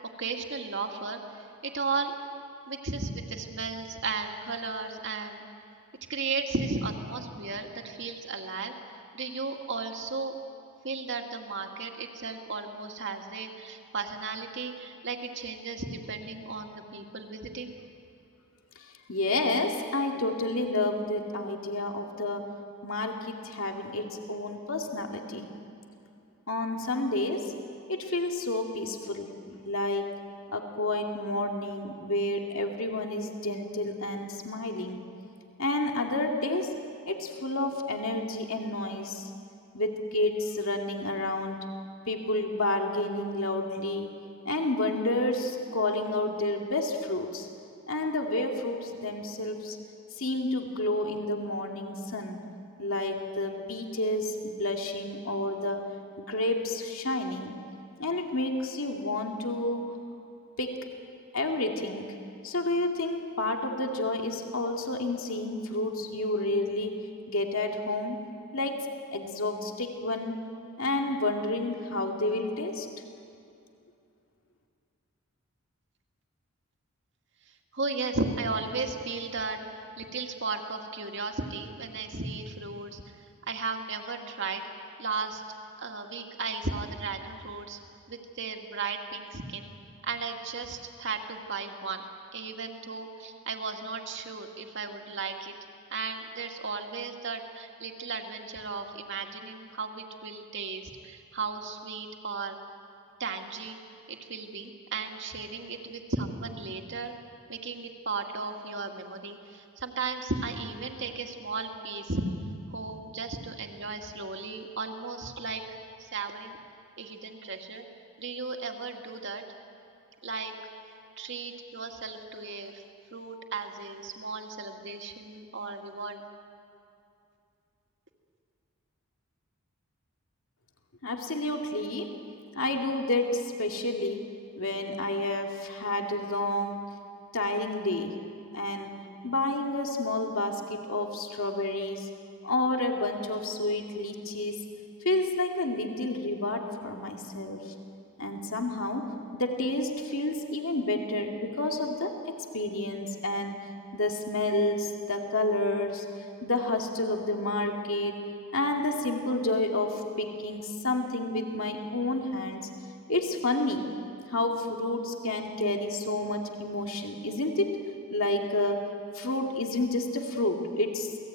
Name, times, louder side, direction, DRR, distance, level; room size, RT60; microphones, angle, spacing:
voice 1, 0.2-2.1 2.7-5.4 6.1-8.7 9.1-10.4 10.8-17.7 77.7-79.6 80.0-83.0 83.5-84.6 85.0-85.4 85.8-87.8 88.1-89.7 90.0-92.0 92.3-95.5 95.9-102.6 103.2-103.8 104.1-107.2 107.5-112.2 112.7-115.6 116.0-116.6 117.0-117.9 118.2-119.4 120.2-120.5 121.2-122.8 123.1-126.2, right 4 dB, 55° right, 4 dB, 2.2 m, -35 dB
voice 2, 19.1-22.4 22.8-25.5 26.5-27.5 27.9-30.1 30.5-35.0 35.6-36.7 37.1-39.3 39.7-41.7 42.1-44.1 44.5-47.5 47.9-49.8 50.2-52.4 52.8-55.8 56.2-57.5 58.0-59.9 60.6-60.8 61.3-62.1 62.4-66.9 67.3-68.2 68.5-68.9 69.1-70.4 70.8-72.9 131.0-132.1 132.5-134.2 134.6-136.8 137.3-138.1 138.5-138.9 139.2-142.1 142.4-144.6 145.0-147.6 148.2-149.0 149.3-152.1 152.5-153.6 153.9-156.0 156.4-158.2 158.5-162.6 163.1-163.9 164.3-167.8 168.1-168.8 169.1-171.1, left 2 dB, 70° left, 2 dB, 2.5 m, -30 dB
28.0 x 19.0 x 9.2 m, 2.6 s
head